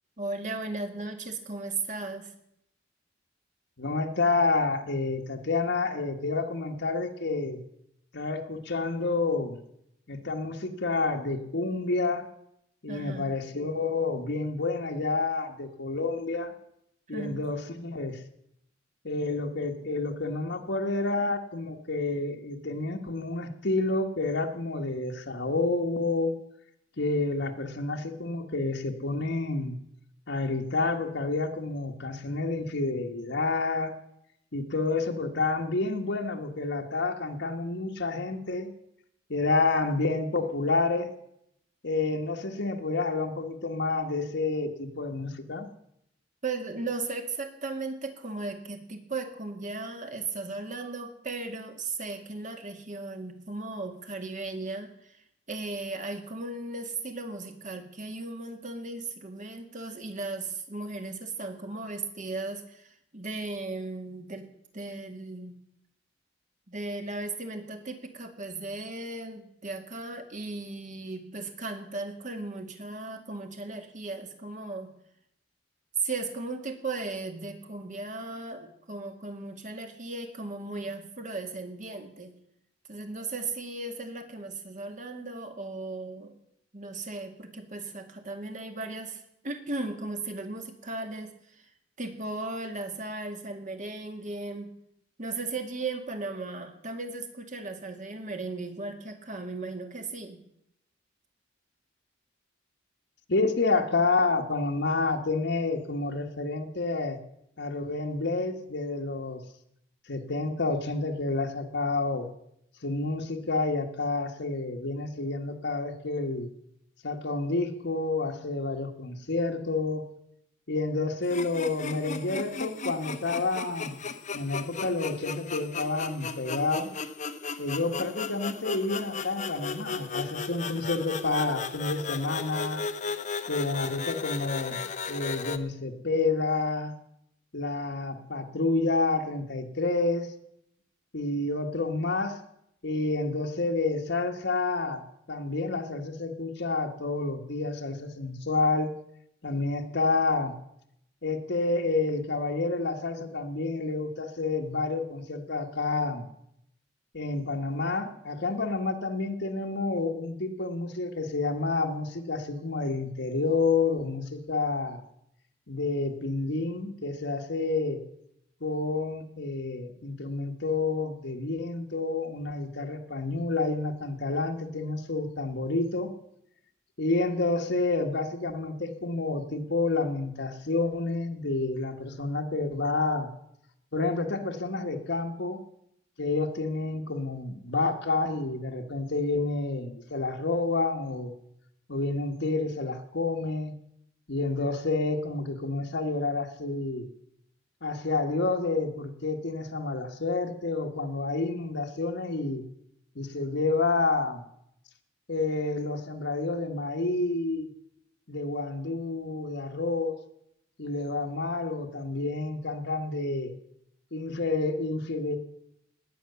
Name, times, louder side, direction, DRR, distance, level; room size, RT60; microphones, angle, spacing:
voice 1, 0.2-2.3 12.9-13.4 17.1-17.4 46.4-55.2 55.5-64.5 64.7-65.5 66.7-74.9 76.0-82.3 82.9-86.3 86.7-91.3 92.0-94.7 95.2-100.4, right 3 dB, 40° right, 5 dB, 2.2 m, -36 dB
voice 2, 3.8-7.6 8.1-9.6 10.1-12.3 12.8-16.6 17.1-18.2 19.0-26.3 27.0-29.8 30.3-34.0 34.5-38.7 39.3-41.1 41.8-45.7 103.3-107.2 107.6-109.4 110.1-112.3 112.8-116.5 117.0-120.1 120.7-124.0 124.3-126.9 127.6-132.8 133.5-134.8 135.1-136.9 137.5-140.3 141.1-142.4 142.8-145.0 145.3-148.9 149.4-150.5 151.2-156.2 157.1-165.0 165.7-168.0 168.6-176.1 177.0-183.3 183.9-185.6 186.2-191.3 191.9-193.7 194.3-197.1 197.8-202.6 203.1-204.4 205.3-207.7 208.3-210.1 210.8-213.5 214.1-215.4, left 3 dB, 65° left, 4 dB, 1.5 m, -29 dB
sound 1, 121.2-135.6, left 5 dB, 40° left, 1.0 m, -36 dB
20.0 x 9.1 x 6.9 m, 0.76 s
head